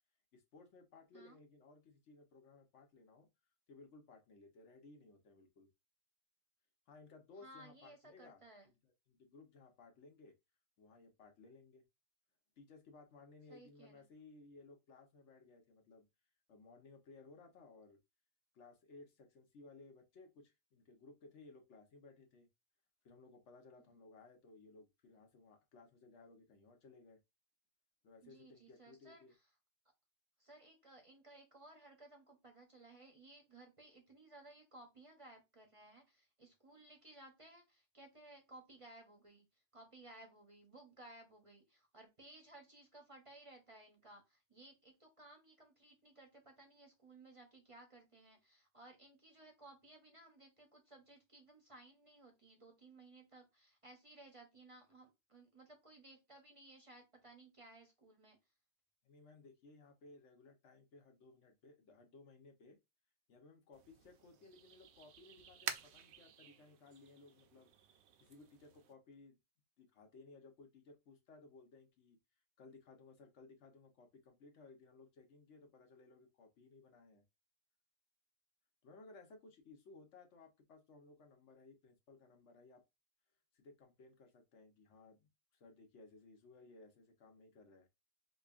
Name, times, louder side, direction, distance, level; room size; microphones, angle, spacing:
voice 1, 0.3-3.3 3.7-5.7 6.9-10.3 10.8-11.8 12.6-16.1 16.5-18.0 18.5-22.5 23.0-27.2 28.0-29.3 59.0-62.8 63.3-67.7 68.2-69.4 69.8-72.2 72.6-77.2 78.8-82.8 83.5-87.9, left 3 dB, 80° left, 1.2 m, -60 dB
voice 2, 7.4-8.7 13.5-14.1 23.8-24.0 28.2-29.2 30.4-39.5 39.7-58.4, right 2 dB, 30° right, 0.8 m, -59 dB
sound 1, 63.7-68.9, right 8 dB, 70° right, 0.8 m, -50 dB
5.1 x 2.3 x 2.4 m
omnidirectional pair, 1.2 m